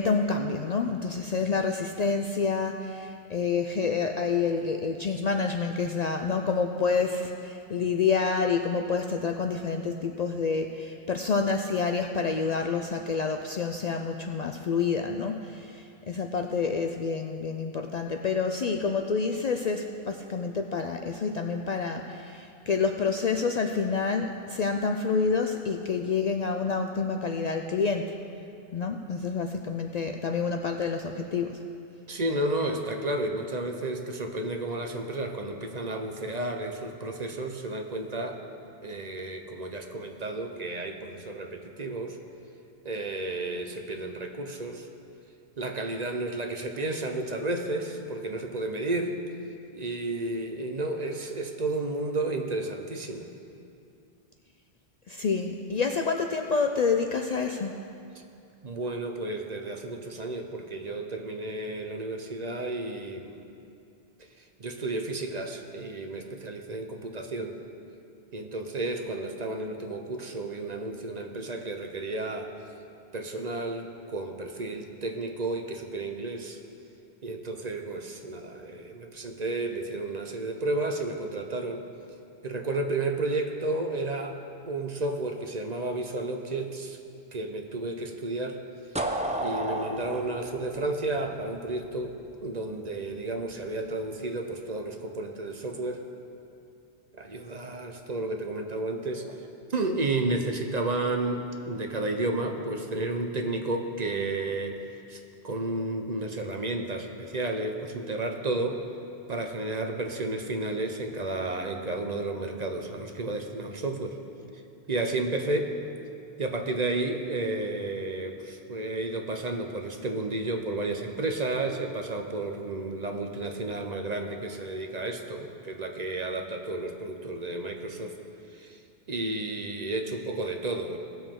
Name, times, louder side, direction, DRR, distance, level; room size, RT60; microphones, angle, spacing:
voice 1, 0.0-28.2 28.7-31.6 55.1-57.7, left 5 dB, 55° left, 4 dB, 0.5 m, -28 dB
voice 2, 32.1-38.4 38.8-42.2 42.8-44.9 45.6-49.1 49.7-53.3 58.6-63.3 64.6-67.6 68.3-72.5 73.1-76.6 77.2-81.9 82.4-84.4 84.7-87.0 87.3-88.6 89.4-92.1 92.4-96.0 97.1-99.4 99.7-104.8 105.1-108.8 109.3-114.2 114.9-115.8 116.4-128.2 128.5-128.8 129.1-131.0, right 2 dB, 45° right, 4 dB, 0.8 m, -32 dB
sound 1, 89.0-91.8, right 1 dB, 10° right, 0.5 m, -32 dB
17.5 x 7.0 x 3.7 m, 2.6 s
omnidirectional pair, 1.0 m